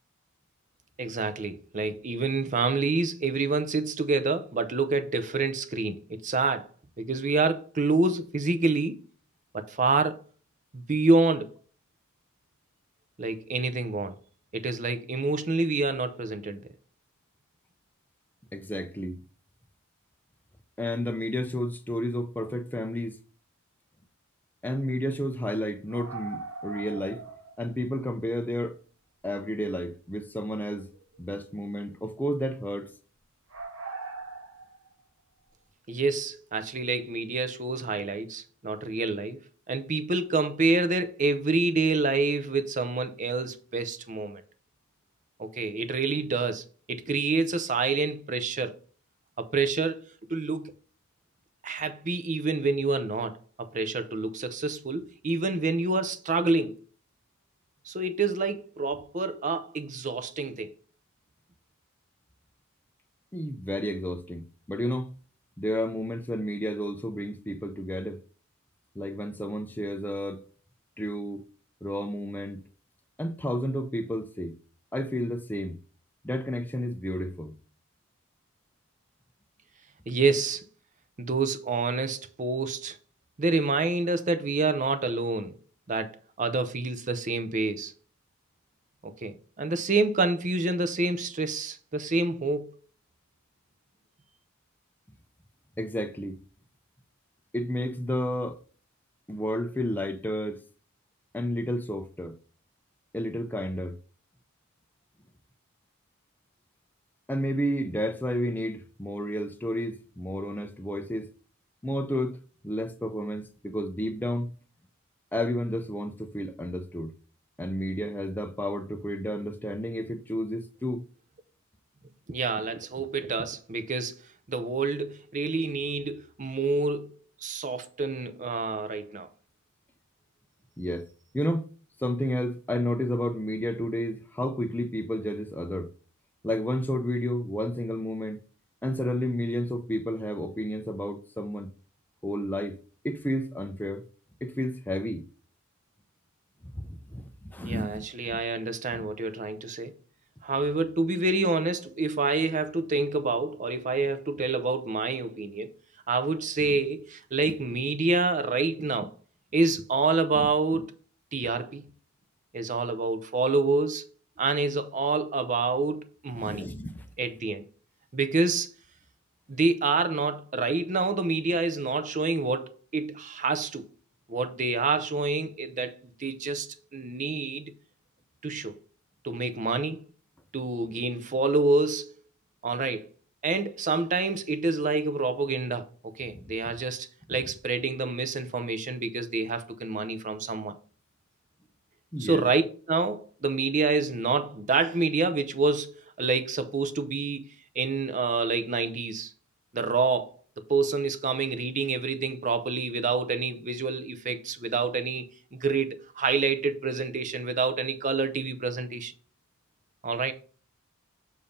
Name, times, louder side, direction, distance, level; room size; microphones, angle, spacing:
voice 1, 1.0-6.7 7.0-9.0 9.5-10.2 10.7-11.5 13.2-14.2 14.5-16.6 35.9-44.4 45.4-48.7 49.4-50.0 50.3-50.7 51.6-56.8 57.8-60.7 80.1-80.6 81.2-83.0 83.4-85.6 85.9-87.9 89.0-92.7 122.3-124.2 124.5-129.3 147.6-150.0 150.4-155.7 156.1-159.1 159.5-160.9 161.3-161.9 162.5-164.1 164.4-166.7 167.2-167.6 168.1-168.7 169.5-173.9 174.3-177.7 178.4-178.8 179.2-180.0 180.5-182.1 182.6-183.1 183.4-190.7 192.2-192.6 192.9-195.9 196.2-199.3 199.7-209.1 210.0-210.3, right 3 dB, 35° right, 0.6 m, -27 dB
voice 2, 18.5-19.2 20.8-23.2 24.6-27.2 27.6-28.8 29.2-30.9 31.2-32.9 63.3-65.1 65.6-68.2 68.9-70.4 71.0-71.4 71.8-72.6 73.2-74.6 74.9-75.8 76.2-77.5 95.8-96.4 97.5-98.6 99.3-100.6 101.3-102.4 103.1-104.0 107.3-111.3 111.8-114.5 115.3-117.1 117.6-121.0 130.8-131.1 131.3-131.7 132.0-135.9 136.4-138.4 138.8-141.7 142.2-142.8 143.0-144.1 144.4-145.2 146.6-148.4 156.7-156.8 157.5-157.6 160.3-160.5 166.3-167.1 186.3-186.5 192.1-192.5, equal, 10° left, 0.5 m, -31 dB
sound 1, 25.9-27.7 27.9-28.0 30.5-31.2 31.6-31.9 33.5-34.9, right 3 dB, 80° right, 1.0 m, -40 dB
7.0 x 2.7 x 5.0 m
head